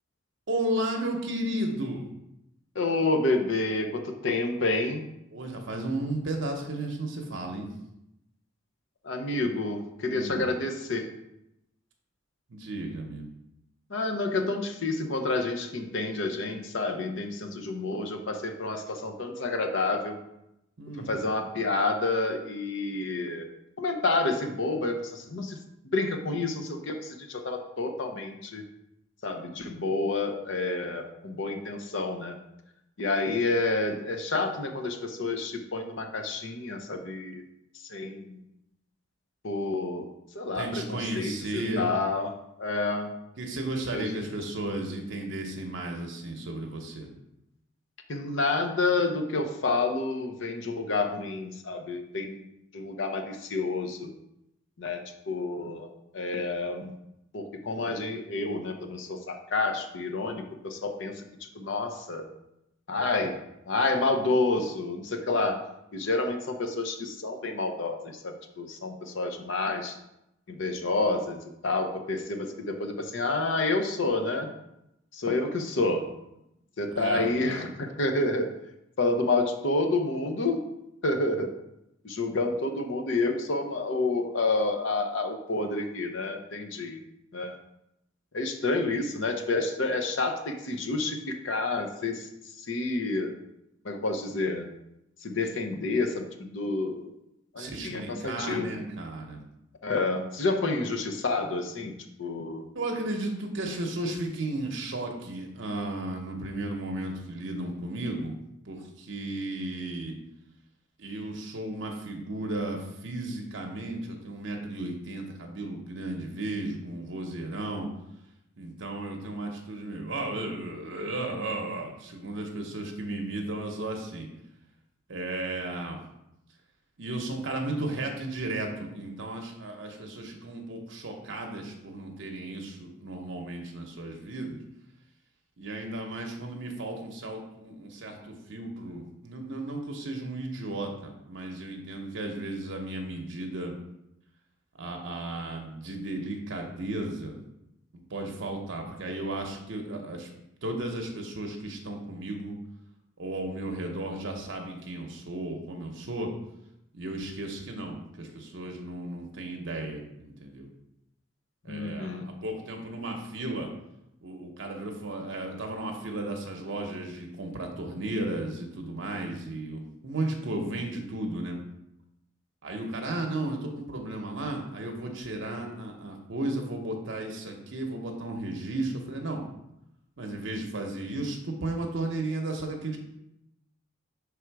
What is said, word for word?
Olá, meu querido. Ô, bebê, quanto tempo, hein? Pô, já faz um pedaço que a gente não se fala, hein? Amigo, queria te Hum, agradecer. diga, amigo. Ah, não, que é tão difícil encontrar gente que entende a gente, sabe? Entende senso de humor. Hoje eu passei por uma situação tão desagradável. Eu fui fazer Hum, uma piada e comentário assim, bobo. Aí a pessoa assim, não se brinca com isso, não sei o quê. Eu pensei, gente, eu estava totalmente, sabe, de boa, é, com boa intenção, né? E aí é, é chato, né, quando as pessoas te põem numa caixinha, sabe, sem por, sei lá, sem te preconceitos e conhecer, o tal. É, que que você gostaria que as pessoas entendessem mais assim sobre você? que nada do que eu falo vem de um lugar ruim, sabe? Vem de um lugar malicioso, né? Tipo, é, porque como a gente, eu, né, pelo menos sou sarcástico e irônico, o pessoal pensa que, tipo, nossa, ai, ai, maldoso, não sei o que lá. E geralmente são pessoas que são bem maldosas, sabe? Tipo, são pessoas mais invejosas e tal. Eu percebo assim que depois eu falo assim, ah, eu sou, né? Sou eu que sou. Você tá É, aí falando mal de todo mundo, julgando todo mundo, e eu que sou o, a, a- a- o podre aqui, né? Entendi, né? É estranho isso, né? Tipo, é, estranho, é chato ter que se justificar, se, se, como é que eu posso dizer? Se defender, sabe? Tipo, do... Ah, se enfim, é explicar, cansativo. né, cara? É, você já foi injustiçado, assim? Tipo, Eu acredito que as pessoas fiquem em choque, ah, no primeiro momento que lidam comigo, porque eu sou uma figura fisicamente, eu tenho um metro e oitenta, cabelo grande, vejo, com um vozeirão. Então eu tenho uma atitude meio. Segundo as pessoas que me imitam, eu sou assim. É, E eu sou um cara muito reto e direto. Então as, as pessoas ficam um pouco chocadas por não terem isso normalmente nas suas vidas. E ainda mais quando me falta um, cel- um certo filtro. Não, não, não que eu seja um idiota, mas eu entendo que às vezes a minha medida a, a- de delicadeza pode faltar, porque aí eu acho que as- todas as pessoas que estão comigo ou ao meu redor já sabem quem eu sou, ou como eu sou, e eu esqueço que não, que as pessoas não, não têm ideia, entendeu? É, uhum, há pouco tempo, numa fila, o, o cara virou e falou, é, eu estava numa fila dessas lojas de comprar torneiras e tudo mais, e um monte de coisa, vende tudo, né? Aí o cara, ah, não, eu tô com um problema lá, aí eu vou tirar a, a coisa, vou botar isso aqui, vou botar um registro. Eu falei, não, mas em vez de fazer isso, tu põe uma torneirinha dessa daqui de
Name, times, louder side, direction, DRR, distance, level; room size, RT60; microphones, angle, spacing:
voice 1, 0.5-2.1 5.3-7.7 10.1-10.5 12.5-13.3 20.8-21.2 40.5-41.9 43.4-47.1 76.9-77.6 97.6-99.4 102.7-110.1 111.0-117.9 118.6-124.3 125.1-126.0 127.0-134.6 135.6-143.7 144.7-147.4 148.1-150.3 150.6-152.6 153.2-156.3 156.9-160.7 161.6-163.7 164.2-171.6 172.6-179.4 180.2-183.0, right 1 dB, 65° right, 2 dB, 0.8 m, -34 dB
voice 2, 2.7-5.0 9.0-11.1 13.9-20.2 21.1-23.5 23.8-25.6 25.8-28.6 29.2-32.3 33.0-37.4 37.9-38.4 39.4-40.1 40.3-42.3 42.6-43.1 43.9-44.2 48.1-52.4 52.7-54.1 54.8-55.0 55.3-55.9 56.1-56.9 57.3-61.2 61.5-62.2 62.9-63.3 63.7-65.6 65.9-69.9 70.5-71.4 71.6-74.5 75.1-76.1 76.8-78.5 79.0-80.6 81.0-81.5 82.0-87.0 87.3-87.6 88.3-92.3 92.7-93.3 93.8-94.7 95.2-97.1 97.5-98.7 99.8-102.7 161.7-162.3, left 3 dB, 65° left, 5 dB, 0.7 m, -29 dB
6.1 x 3.5 x 4.6 m, 0.84 s
head